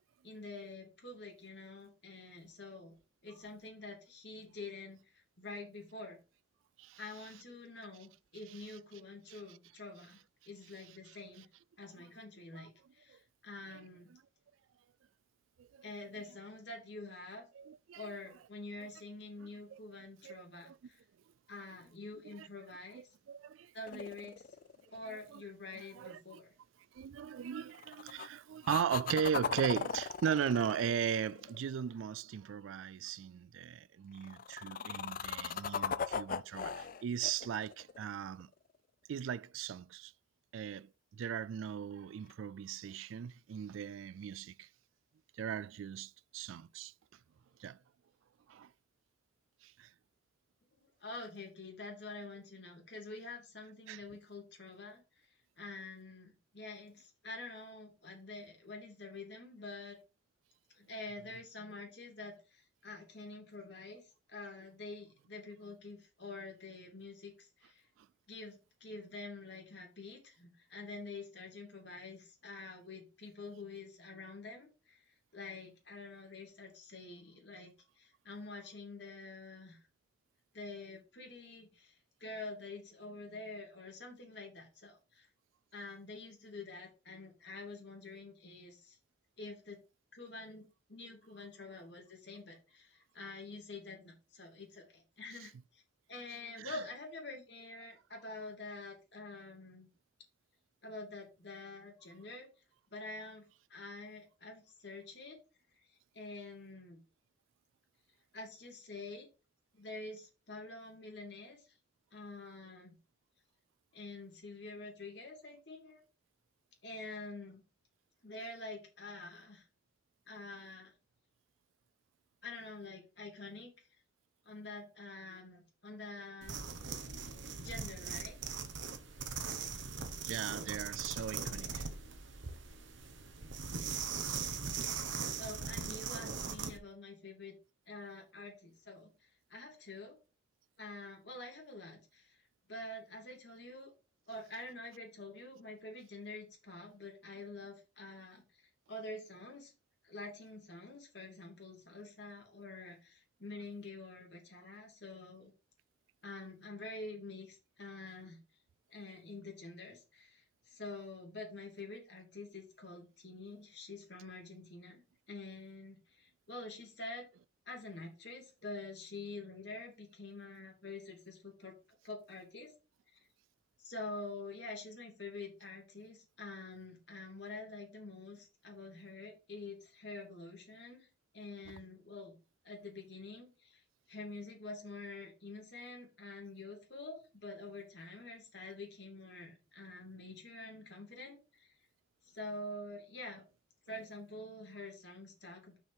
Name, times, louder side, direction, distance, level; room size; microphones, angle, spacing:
voice 1, 0.2-3.0 3.2-6.2 7.0-10.2 10.5-11.5 11.8-14.1 15.8-17.5 18.0-21.0 21.5-23.1 23.7-24.4 24.9-26.5 50.8-55.0 55.6-60.0 60.8-64.0 64.3-67.8 68.3-75.0 75.3-79.8 80.5-85.3 85.7-89.0 89.4-89.8 90.1-95.8 96.1-99.9 100.8-102.5 102.9-105.4 106.1-107.0 108.3-109.3 109.7-111.6 112.1-112.9 113.9-116.0 116.8-117.6 118.2-119.7 120.3-120.9 122.4-123.7 124.4-126.6 127.6-128.4 135.1-137.5 137.9-139.1 139.5-140.2 140.8-142.4 142.7-143.9 144.3-148.4 148.9-149.7 150.0-155.5 156.2-158.4 158.9-165.0 165.3-167.3 167.7-171.7 172.0-172.7 173.8-181.1 181.3-182.4 182.6-183.8 184.1-191.7 192.3-193.4 193.9-195.8, left 2 dB, 60° left, 2.9 m, -47 dB
voice 2, 17.6-18.1 19.7-19.8 20.2-20.3 20.6-20.8 22.4-22.5 22.9-23.0 23.3-24.1 25.0-25.4 25.8-26.4 26.9-38.5 39.1-40.1 40.5-44.7 45.4-46.9 47.6-47.8 48.5-48.7 49.6-49.9 53.9-54.0 96.6-96.8 130.2-131.9, right 8 dB, 90° right, 0.3 m, -38 dB
sound 1, 23.9-25.1 27.7-28.3 28.6-31.9 34.2-38.5 42.3-42.4, left 6 dB, 45° left, 0.4 m, -38 dB
sound 2, 126.4-136.8, right 5 dB, 75° right, 1.1 m, -40 dB
6.3 x 4.5 x 6.5 m
head